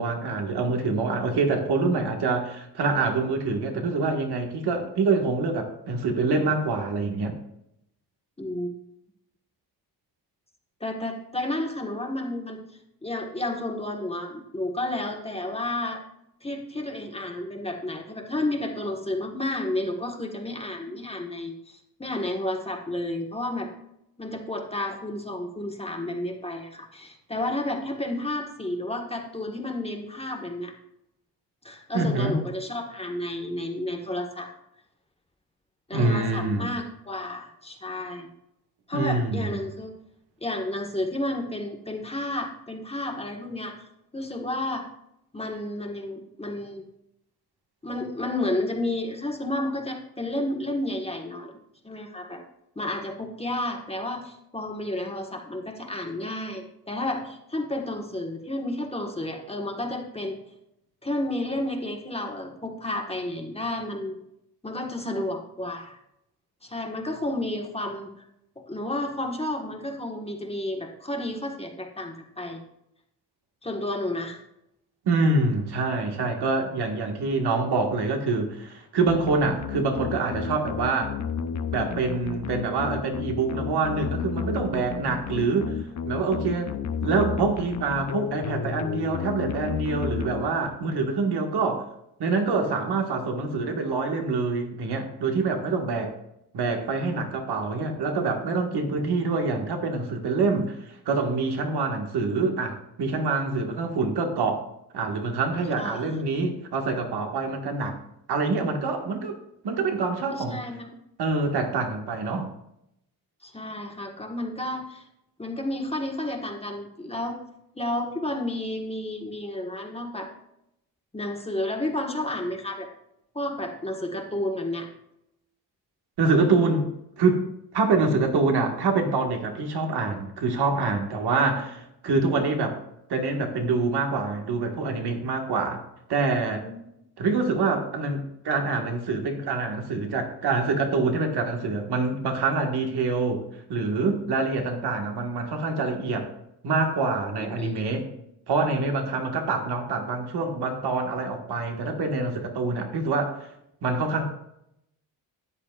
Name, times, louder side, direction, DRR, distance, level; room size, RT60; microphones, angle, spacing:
voice 1, 0.0-7.4 31.9-32.4 35.9-36.7 38.9-39.7 75.1-81.1 81.7-85.8 86.1-86.7 87.0-91.9 92.2-96.1 96.5-104.6 104.9-108.0 108.3-109.3 109.6-110.6 111.2-112.5 126.2-126.9 127.2-132.8 133.1-135.8 136.1-136.7 137.2-143.4 143.7-146.3 146.6-148.1 148.5-153.4 153.8-154.2, right 3 dB, 75° right, 4 dB, 1.8 m, -26 dB
voice 2, 8.4-8.7 10.8-12.6 13.0-16.0 16.4-23.7 24.2-30.7 31.6-34.5 35.9-38.3 38.9-39.9 40.4-43.7 44.1-44.9 45.3-46.8 47.8-51.6 51.8-52.4 52.7-60.4 61.0-64.1 64.6-66.0 66.6-68.1 68.6-72.6 73.6-74.4 105.8-106.0 110.3-110.9 113.4-115.0 115.4-117.4 117.8-120.3 121.1-122.9 123.3-124.9 136.6-136.9 147.5-147.9, left 1 dB, 15° left, 1 dB, 1.5 m, -31 dB
sound 1, 79.1-90.9, left 7 dB, 45° left, 0.7 m, -32 dB
13.0 x 9.6 x 2.5 m, 0.79 s
cardioid pair, 105°, 40 cm